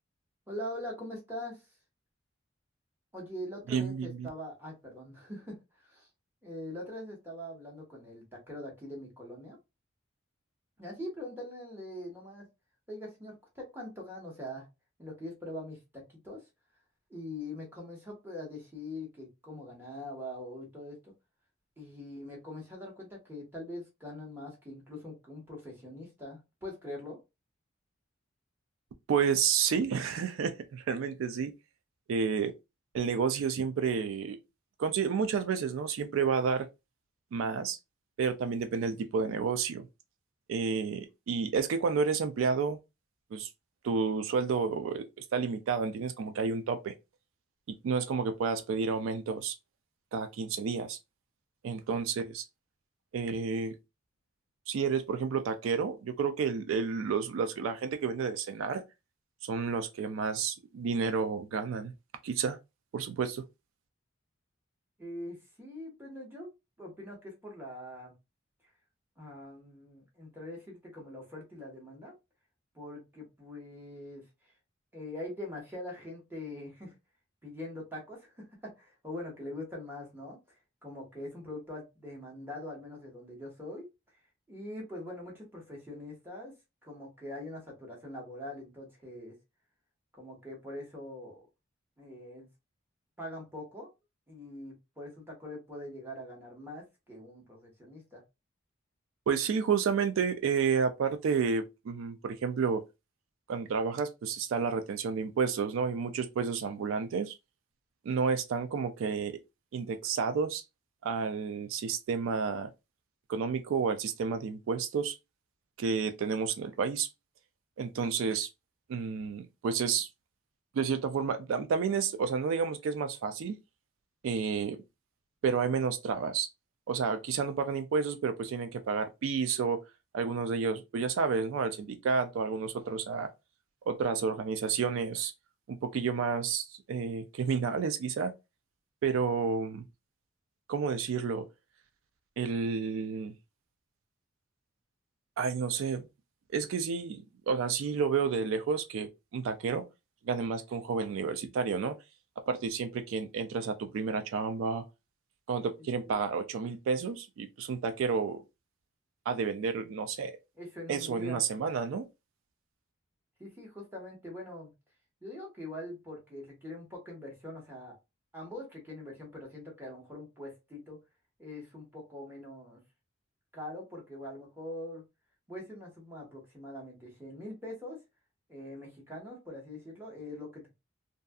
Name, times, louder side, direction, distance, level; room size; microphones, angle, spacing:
voice 1, 0.5-1.6 3.1-6.1 6.4-9.6 10.8-12.5 12.9-14.7 15.0-16.4 17.1-21.1 21.8-27.2 65.0-66.5 66.8-68.1 69.2-72.2 72.7-74.2 74.9-76.9 77.4-80.6 80.8-83.9 84.5-86.5 86.8-89.3 90.1-91.4 92.0-92.5 93.2-93.9 94.3-98.2 156.1-156.2 160.6-161.4 163.4-164.7 165.2-168.0 168.3-171.0 171.4-172.8 173.5-175.0 175.5-178.0 178.5-180.7, left 1 dB, 10° right, 1.0 m, -43 dB
voice 2, 3.7-4.3 29.1-31.5 32.1-32.5 32.9-34.4 34.8-36.7 37.3-37.8 38.2-39.9 40.5-42.8 43.3-43.5 43.8-45.1 45.3-46.9 47.7-49.6 50.1-51.0 51.6-52.4 53.1-53.7 54.7-58.8 59.4-61.9 62.2-62.6 62.9-63.4 99.3-102.8 103.5-107.3 108.0-109.4 109.7-110.6 111.0-112.7 113.3-115.1 115.8-117.1 117.8-118.5 118.9-120.1 120.7-123.6 124.2-124.8 125.4-126.5 126.9-129.8 130.1-133.3 133.9-135.3 135.7-138.3 139.0-139.8 140.7-141.5 142.4-143.3 145.4-146.1 146.5-149.8 150.2-152.0 152.4-154.8 155.5-158.4 159.3-160.4 160.9-162.1, right 5 dB, 85° right, 0.3 m, -30 dB
2.6 x 2.3 x 2.3 m
head